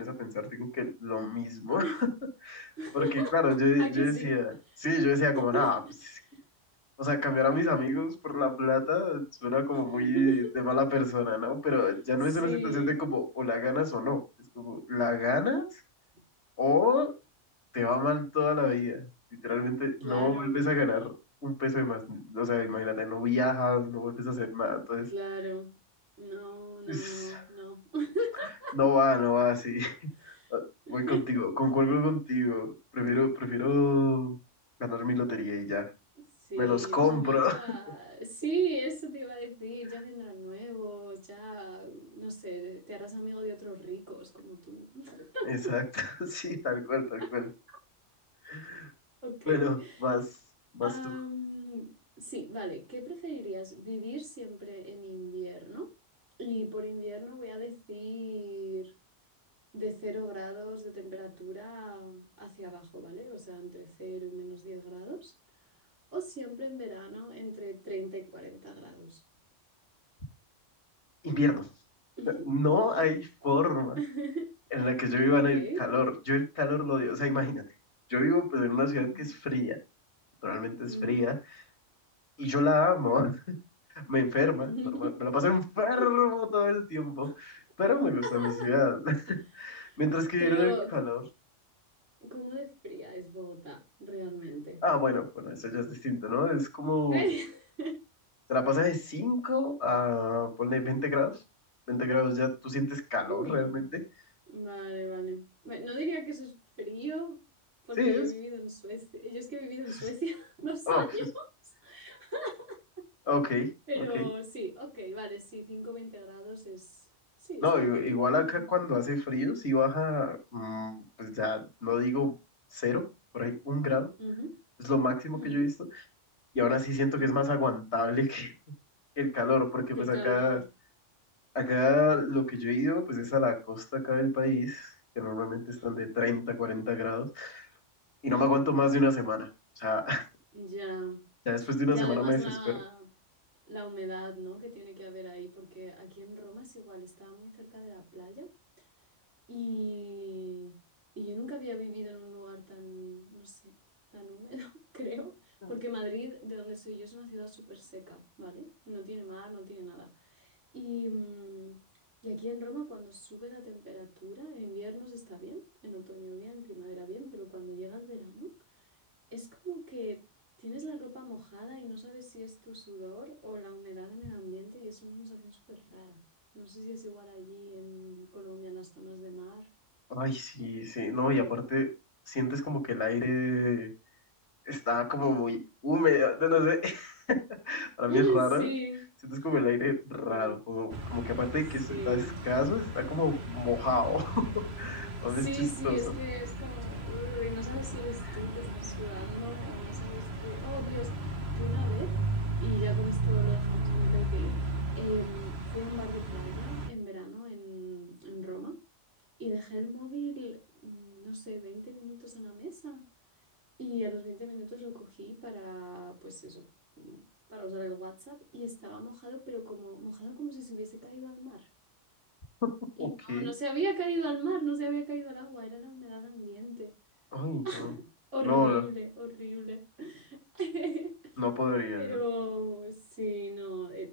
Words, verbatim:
a pensar, digo que lo mismo, porque claro, yo, ¿A yo que sí? decía, sí, yo decía como, nada, pues, o sea, cambiar a mis amigos por la plata suena como muy de mala persona, ¿no? Pero ya no es una situación de Sí, como, o la ganas o no, es como, la ganas o te va mal toda la vida, literalmente no claro, vuelves a ganar un peso de más, o sea, imagínate, no viajas, no vuelves a hacer nada, entonces, claro. No, no, no, no. no va, no va así. Voy contigo, concuerdo contigo. Prefiero, prefiero ganar mi lotería y ya. Me los Sí, ya, compro. ya, sí, eso te iba a decir, ya vendrán nuevos, ya, no sé, te harás amigo de otros ricos como tú. Exacto, sí, tal cual, tal cual. Ok. Bueno, vas, vas tú. Am, sí, vale, ¿qué preferirías? ¿Vivir siempre en invierno? Y por invierno voy a decir de cero grados de temperatura hacia abajo, ¿vale? O sea, entre cero y menos diez grados. O siempre en verano entre treinta y cuarenta grados. Invierno. No hay forma en la que yo viva en Ok. el calor. Yo el calor lo odio. O sea, imagínate. Yo vivo pues, en una ciudad que es fría. Realmente es Ujú. fría. Y yo la amo. Me enferma. Normal. Me la paso enfermo todo el tiempo. Pero me gusta mi ciudad. Mientras que en el Pero, calor. ¿cómo de fría es Bogotá realmente? Ah, bueno, bueno, eso ya es distinto, ¿no? Es como. Te la pasas de cinco a, ponle veinte grados. Veinte grados ya tú sientes calor Uy, realmente. vale, vale. Bueno, no diría que eso es frío, Sí, porque yo he es. vivido en Suecia. Yo es que he vivido en Suecia dos Oh, años. ok, ok. Pero sí, ok, vale, sí, cinco veinte grados es... Sí, No, está i- bien. igual acá cuando hace frío, si baja, mm, pues ya no digo cero, por ahí un grado, Ujú, es lo máximo que yo he visto. Y ahora sí siento que es más aguantable que el calor, porque pues el calor. acá, acá lo que yo he ido, pues es a la costa acá del país, que normalmente están de treinta cuarenta grados, y no me aguanto más de una semana. O sea, Ya. ya después de una Y semana me además desespero. la, la humedad, ¿no? Que tiene que haber ahí, porque aquí en Roma es igual, estaba muy cerca de la playa y, y yo nunca había vivido en un lugar tan, no sé, tan húmedo, creo, porque Madrid, de donde soy yo, es una ciudad súper seca, ¿vale? No tiene mar, no tiene nada. Y, mm, y aquí en Roma cuando sube la temperatura, en inviernos está bien, en otoño bien, en primavera bien, pero cuando llega el verano es como que tienes la ropa mojada y no sabes si es tu sudor o la humedad en el ambiente y es una sensación súper rara. No sé si es igual allí en Colombia, en las zonas de mar. Ay, sí, sí, no, y aparte sientes como que el aire está como muy húmedo, no, no sé, para mí es raro, Sí, sientes como el aire raro, como, como que aparte de que está sí. escaso, está como mojado, o sea, es Sí, sí, es chistoso. que es como, uy, no sabes si eres tú que estás sudando o no sabes qué. Oh, Dios, yo una vez, y ya con esto lo dejamos y me tengo que ir, em, fui a un bar de playa en verano en, en Roma y dejé el móvil, mm, no sé, veinte minutos en la mesa y a los veinte minutos lo cogí para, pues eso, mm, para usar el WhatsApp y estaba mojado, pero como mojado como si se hubiese caído al mar. Y Ok, no, no se había caído al mar, no se había caído al agua, era la humedad ambiente. ay, no, no, no, Horrible, horrible. no podría, ¿no? Pero sí, no, eh,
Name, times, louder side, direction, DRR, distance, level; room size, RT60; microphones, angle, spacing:
voice 1, 0.0-2.1 2.4-4.5 4.8-5.8 7.0-14.2 14.6-15.7 16.6-17.1 17.7-19.0 19.4-21.1 21.4-25.1 26.9-27.4 28.7-29.9 30.2-30.6 30.9-34.3 34.8-35.9 36.6-37.7 45.4-47.5 48.4-48.9 49.5-50.3 50.7-50.9 71.2-71.7 72.4-74.0 74.7-77.6 78.1-79.8 80.4-81.3 82.4-83.5 84.1-84.7 85.0-87.5 87.8-91.2 94.8-97.2 98.5-101.4 101.9-104.0 108.0-108.2 110.9-111.0 113.3-113.7 114.0-114.2 117.6-122.3 122.7-123.1 123.3-124.1 124.8-125.7 126.5-128.5 129.2-130.6 131.5-134.9 135.2-137.7 138.2-139.5 139.8-140.2 141.5-142.4 142.6-142.7 180.1-181.9 182.3-183.9 184.7-188.7 189.4-195.4 195.8-196.0 222.6-222.7 223.0-223.5 227.3-227.9 228.4-228.8 231.4-232.2, left 3 dB, 65° left, 6 dB, 2.6 m, -28 dB
voice 2, 2.8-3.3 3.8-4.3 5.5-5.9 9.9-10.5 12.4-13.0 20.0-20.7 25.1-25.7 26.2-28.8 30.2-30.5 30.9-31.4 36.5-45.7 47.2-47.3 49.2-50.0 50.8-55.9 56.4-58.9 59.7-65.3 66.1-69.2 72.2-72.5 74.0-74.5 75.3-75.8 79.0-79.3 80.9-81.2 84.6-85.2 86.0-86.1 87.2-87.3 88.2-88.7 89.3-89.4 89.9-90.0 90.4-90.9 92.2-94.8 97.1-98.0 103.3-103.9 104.5-106.5 106.8-107.4 107.9-111.4 111.8-112.8 113.9-116.9 117.5-118.1 118.4-118.6 124.2-124.6 125.3-125.7 127.1-127.4 129.9-130.6 135.7-136.0 138.3-138.8 140.5-141.2 141.6-143.1 143.7-148.5 149.5-150.7 151.2-153.7 154.1-155.3 155.7-160.1 160.7-161.8 162.2-168.5 169.3-170.2 170.6-176.2 176.5-179.6 188.1-189.0 190.3-190.6 191.9-192.3 195.2-202.1 202.6-208.8 209.4-213.0 213.8-216.6 217.0-217.2 217.5-221.6 223.0-226.9 227.6-228.0 228.3-231.1 232.0-234.1, right 1 dB, 80° right, 0 dB, 6.0 m, -38 dB
sound 1, 190.9-206.9, right 2 dB, 60° right, 1.8 m, -34 dB
14.5 x 4.9 x 5.2 m, 0.25 s
omnidirectional pair, 1.2 m